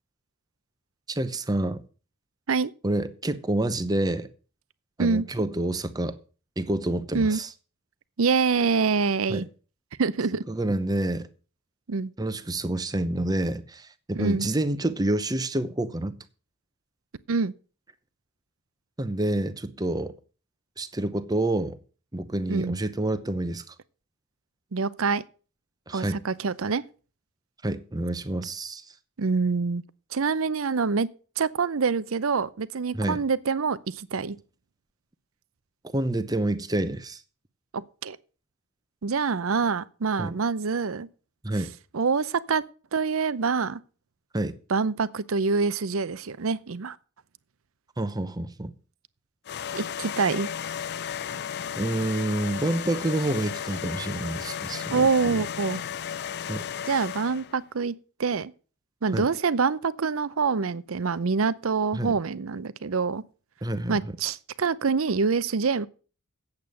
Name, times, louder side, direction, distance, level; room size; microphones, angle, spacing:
voice 1, 1.1-1.8 2.8-4.3 5.0-6.2 6.6-7.5 9.3-9.5 10.5-11.3 12.2-16.2 19.0-20.1 20.8-21.8 22.1-23.7 25.9-26.2 27.6-28.8 32.9-33.2 35.9-37.2 40.2-40.4 41.4-41.7 44.3-44.6 48.0-48.7 51.8-55.4 56.5-56.7 59.1-59.3 61.9-62.2 63.6-64.1, right 1 dB, 20° right, 0.8 m, -28 dB
voice 2, 8.2-9.5 10.0-10.4 11.9-12.1 14.1-14.5 17.3-17.5 22.5-22.8 24.7-25.2 25.9-26.8 29.2-29.8 30.1-31.1 31.4-34.4 37.7-38.2 39.0-41.1 41.9-42.6 42.9-43.8 44.7-47.0 49.7-50.5 54.9-55.8 56.9-58.5 59.0-63.2 63.9-65.9, right 4 dB, 80° right, 0.6 m, -25 dB
sound 1, 49.5-57.6, left 8 dB, 55° left, 0.4 m, -34 dB
9.1 x 8.1 x 6.8 m
head